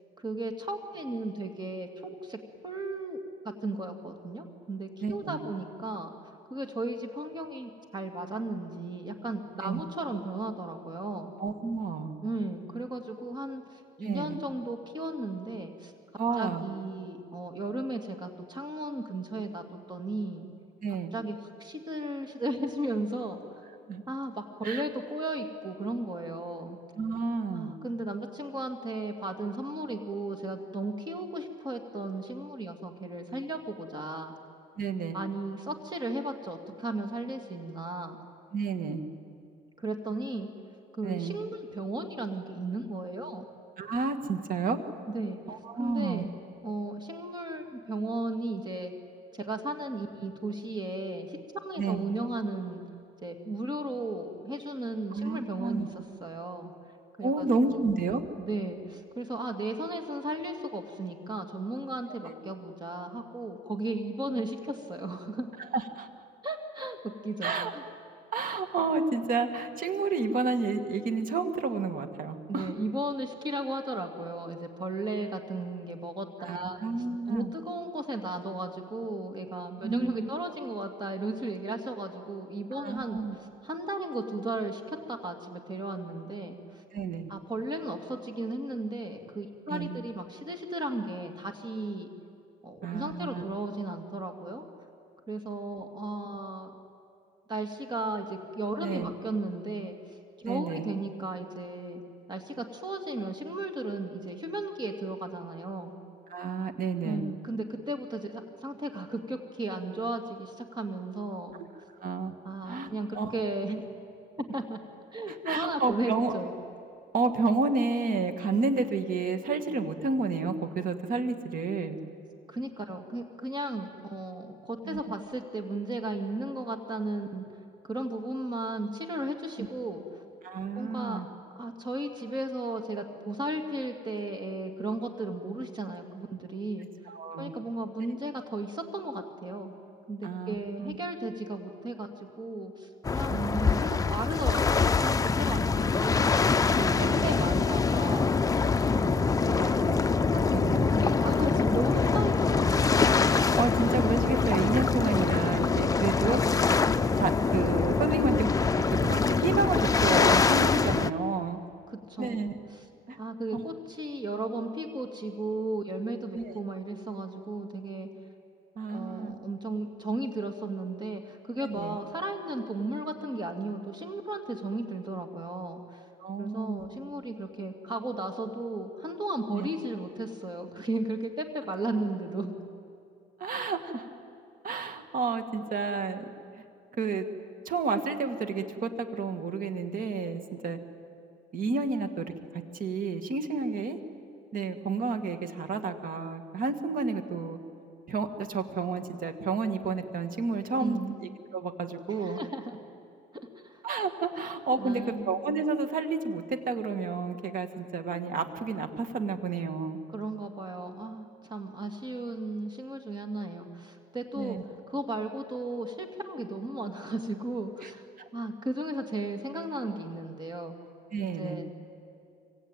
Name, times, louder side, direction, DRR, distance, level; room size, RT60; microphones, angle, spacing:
voice 1, 0.2-3.2 3.4-6.1 6.5-11.3 12.2-15.9 16.4-20.5 21.1-23.6 24.1-26.8 27.5-34.3 35.1-38.2 39.8-40.5 41.0-43.4 45.1-46.3 46.6-48.9 49.3-51.4 51.6-52.8 53.2-56.7 57.2-57.9 58.4-65.5 66.4-67.0 67.2-67.8 72.5-76.8 77.3-84.8 85.1-86.8 87.3-92.1 92.6-94.7 95.3-96.7 97.5-100.0 100.4-102.0 102.3-105.9 107.0-111.6 112.4-113.8 114.5-114.8 115.1-116.5 122.5-127.4 127.8-130.2 130.7-131.2 131.6-136.9 137.4-139.7 140.1-143.4 143.8-146.3 146.7-148.3 148.9-149.9 150.3-152.9 161.9-162.9 163.2-168.1 168.9-176.0 176.4-182.6 200.8-201.2 202.1-202.8 203.3-203.8 204.8-205.3 210.1-214.6 214.9-218.0 218.3-220.7 221.2-221.8, right 2 dB, 25° right, 4 dB, 2.4 m, -35 dB
voice 2, 5.0-5.4 9.6-9.8 11.4-12.1 14.0-14.4 16.2-16.7 20.8-21.1 23.9-24.0 24.6-24.8 27.0-27.7 34.8-35.2 38.5-39.0 41.0-41.4 43.8-44.8 45.5-46.2 51.8-52.1 55.1-55.9 57.2-58.2 65.7-66.1 67.4-67.7 68.3-72.7 76.4-77.5 79.8-80.3 82.7-83.4 86.9-87.3 89.7-90.0 92.8-93.4 98.8-99.1 100.5-100.9 106.3-107.2 112.0-112.3 112.6-113.3 115.3-116.3 117.1-122.0 124.8-125.1 129.6-129.7 130.4-131.3 137.1-137.5 140.2-141.0 143.3-143.8 146.7-147.3 149.6-150.0 150.3-150.9 153.3-156.4 157.2-158.5 158.9-161.6 162.2-162.6 163.1-163.2 163.5-163.6 166.3-166.6 168.8-169.3 171.6-172.0 176.2-176.9 179.5-179.7 183.4-184.1 184.6-186.3 187.0-187.3 187.7-190.8 191.5-194.0 194.5-197.6 198.1-202.4 203.8-210.0 214.4-214.6 217.8-217.9 221.1-221.6, right 4 dB, 55° right, 7 dB, 2.2 m, -31 dB
sound 1, 143.0-161.1, left 4 dB, 20° left, 0.6 m, -24 dB
25.0 x 25.0 x 9.1 m, 2.5 s
cardioid pair, 110°, 17 cm